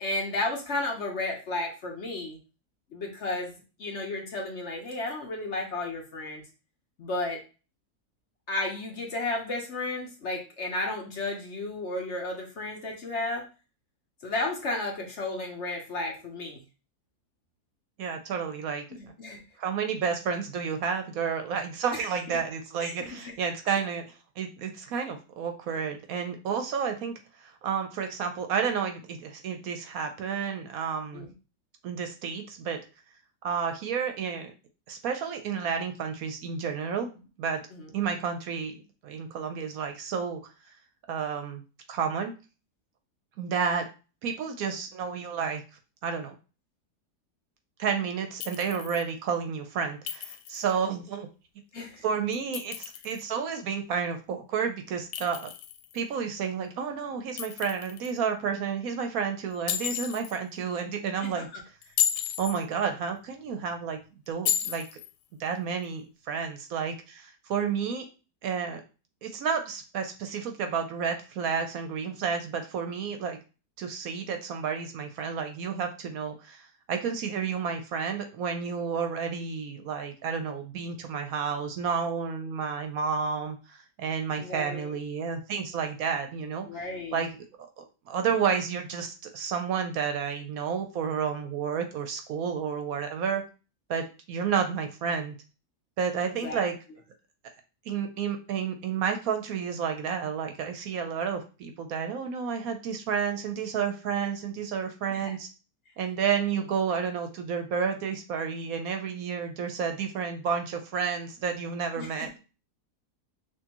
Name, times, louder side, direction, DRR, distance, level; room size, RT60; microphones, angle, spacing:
voice 1, 0.0-2.4 2.9-6.4 7.0-7.4 8.5-13.4 14.2-16.6 18.9-19.4 21.9-22.1 22.8-23.3 23.7-23.8 31.1-31.3 37.7-37.9 51.7-52.0 84.4-84.9 86.7-87.2 96.2-96.6 105.1-105.3 112.0-112.4, left 2 dB, 50° left, 1 dB, 1.0 m, -33 dB
voice 2, 18.0-18.8 19.6-24.0 24.4-31.3 31.8-32.8 33.4-34.5 34.9-37.1 37.4-37.6 37.9-40.5 41.1-41.6 41.9-42.3 43.4-43.9 44.2-45.6 46.0-46.4 47.8-51.3 52.0-55.5 55.9-61.5 62.4-64.0 64.3-64.8 65.4-68.1 68.4-68.8 69.2-73.4 73.8-86.8 87.1-93.4 93.9-95.3 96.0-96.8 97.9-105.5 106.0-112.3, right 6 dB, 70° right, 6 dB, 1.0 m, -31 dB
Chink clink, 48.4-49.0 50.1-50.7 52.3-53.2 55.1-56.0 57.4-58.1 59.7-60.4 61.8-62.6 64.5-65.1, left 10 dB, 85° left, 1.2 m, -32 dB
6.1 x 2.6 x 2.9 m, 0.33 s
omnidirectional pair, 1.7 m